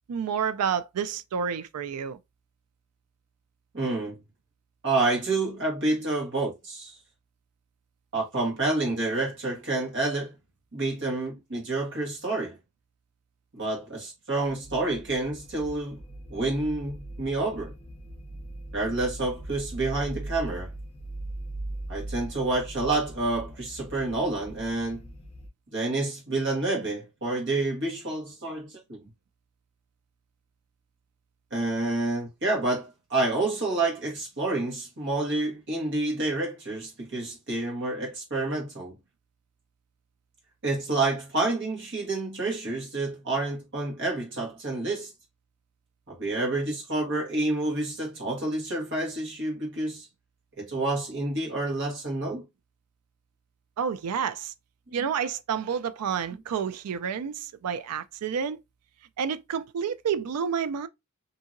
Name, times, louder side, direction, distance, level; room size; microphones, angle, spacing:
voice 1, 0.1-2.2 53.8-54.5 54.9-58.6 59.2-60.9, right 7 dB, 85° right, 0.4 m, -29 dB
voice 2, 3.7-4.2 4.8-7.0 8.1-10.3 10.7-12.6 13.5-16.0 16.3-17.7 18.7-20.7 21.9-25.1 25.7-29.1 31.5-38.9 40.6-45.1 46.1-50.1 50.6-52.4 54.9-55.0, right 2 dB, 55° right, 1.4 m, -28 dB
sound 1, 14.4-25.5, right 1 dB, 25° left, 0.8 m, -40 dB
2.8 x 2.7 x 2.5 m
head